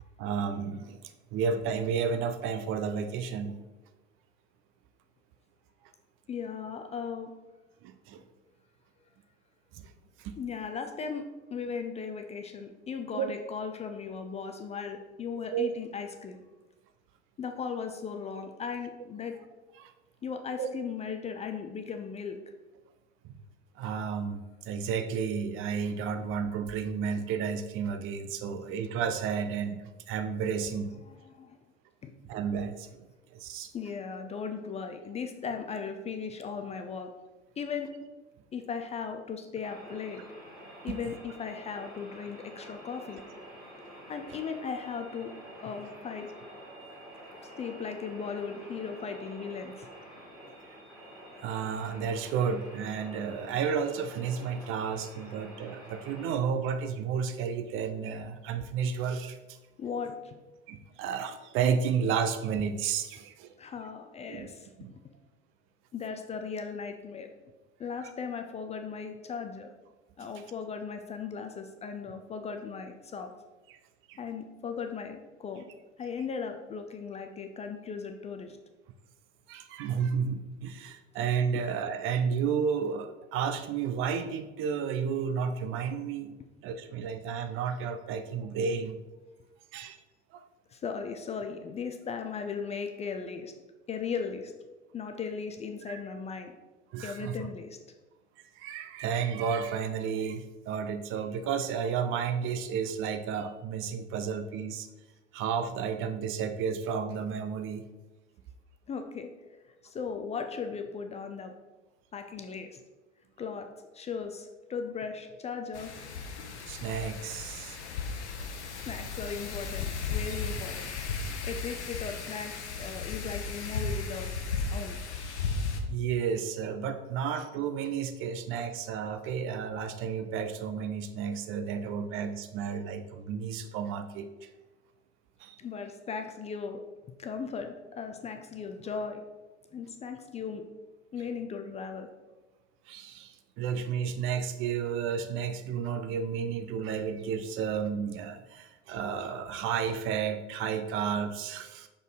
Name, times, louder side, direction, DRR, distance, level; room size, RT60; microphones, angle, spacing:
voice 1, 0.2-1.0 1.3-3.6 7.8-8.2 9.7-9.9 10.2-10.3 13.1-13.3 15.5-15.7 19.8-19.9 20.6-20.7 23.2-23.4 23.8-30.9 32.3-33.1 33.3-33.7 40.9-41.0 44.3-44.4 51.4-59.6 60.7-63.5 64.3-64.5 64.8-64.9 68.0-68.1 73.7-73.8 74.1-74.2 79.5-86.3 86.6-89.0 89.7-90.0 90.3-90.5 95.9-96.0 96.9-97.5 98.6-104.9 105.3-107.8 115.6-115.7 116.7-117.8 120.3-120.4 125.3-125.4 125.9-134.5 135.4-135.6 142.9-151.9, right 6 dB, 35° right, 10 dB, 0.5 m, -32 dB
voice 2, 6.3-7.3 10.4-11.2 11.5-16.4 17.4-19.3 20.2-22.4 30.9-31.6 32.0-32.1 33.7-37.1 37.6-37.9 38.5-40.2 40.8-43.2 44.1-45.3 45.6-46.3 47.6-49.9 59.8-60.4 63.6-64.7 65.9-67.3 67.8-69.7 70.2-73.3 74.2-75.6 76.0-78.6 90.7-93.5 93.9-94.5 94.9-96.5 97.0-97.8 108.9-109.3 109.8-111.5 112.1-112.8 113.4-113.7 113.9-115.9 118.8-120.9 121.4-124.3 124.7-125.0 135.6-136.8 137.2-139.2 139.7-140.6 141.1-142.1, left 6 dB, 20° left, 6 dB, 0.5 m, -37 dB
sound 1, 39.6-56.3, equal, ahead, 2.3 m, -48 dB
Wind, 115.7-125.8, left 4 dB, 70° left, 0.9 m, -35 dB
6.1 x 5.0 x 3.9 m, 1.1 s
figure-of-eight pair, 80°, 35 cm